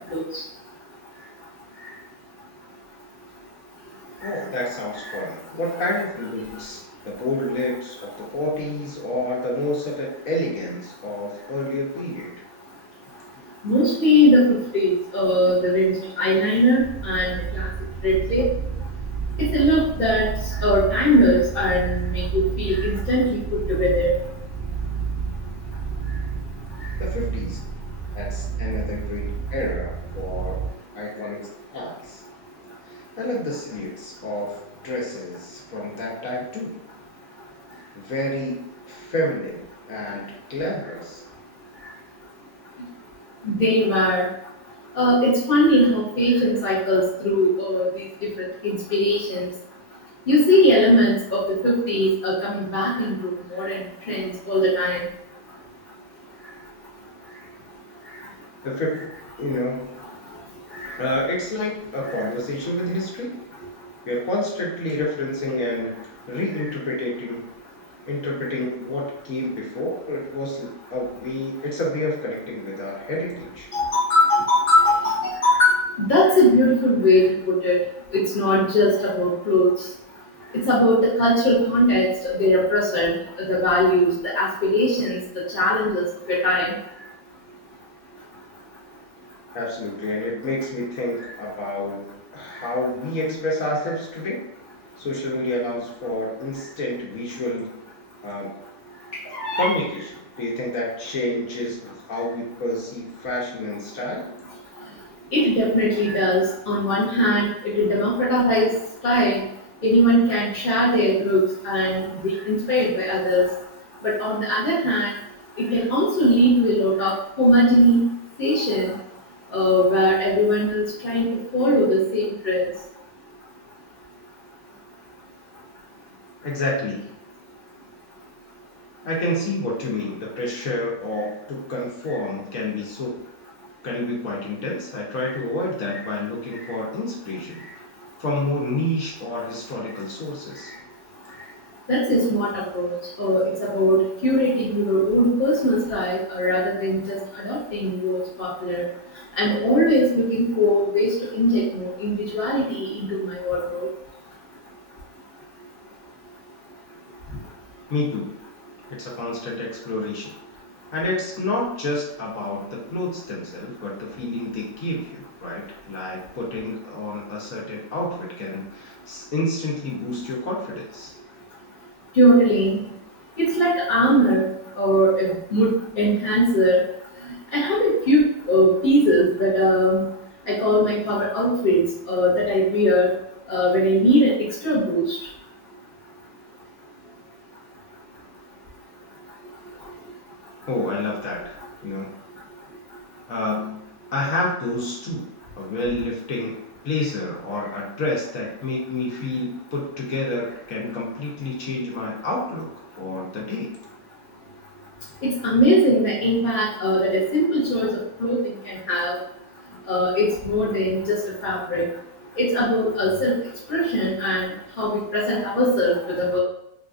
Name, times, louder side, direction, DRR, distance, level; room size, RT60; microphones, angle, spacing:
voice 1, 0.1-0.4 4.2-4.3 5.0-5.2 13.6-17.7 18.0-18.5 19.5-20.3 20.6-24.1 43.4-44.3 44.9-48.3 48.6-49.5 50.3-53.8 54.1-55.1 60.7-61.0 73.7-77.8 78.1-79.7 80.6-85.2 85.5-86.7 99.1-99.7 105.3-108.7 109.0-109.5 109.8-113.5 114.0-115.1 115.6-118.1 118.4-119.0 119.5-121.3 121.5-122.7 141.9-142.9 143.2-148.9 149.4-153.9 172.1-172.8 173.4-174.5 174.8-176.9 177.5-180.0 180.5-183.1 183.5-184.3 184.6-185.2 205.2-209.2 209.9-211.8 212.4-213.3 213.7-216.4, equal, 40° left, -9 dB, 0.9 m, -20 dB
voice 2, 4.2-12.4 27.0-27.6 28.1-30.7 30.9-32.2 32.9-36.8 37.9-41.2 58.6-59.1 59.4-60.0 61.0-63.3 64.1-67.5 68.1-73.7 89.5-94.4 95.0-97.7 98.2-98.5 99.6-100.1 100.4-104.3 126.4-127.2 129.0-133.2 133.8-137.6 138.2-140.7 157.9-158.3 159.0-160.3 160.9-171.1 190.7-191.6 191.8-192.1 193.3-193.8 194.1-195.3 195.6-196.5 196.8-202.7 203.0-203.7, left 1 dB, 65° left, -3 dB, 1.4 m, -28 dB
sound 1, 16.8-30.7, right 6 dB, 55° right, 0.9 m, -30 dB
4.2 x 2.5 x 2.4 m, 0.79 s
omnidirectional pair, 1.6 m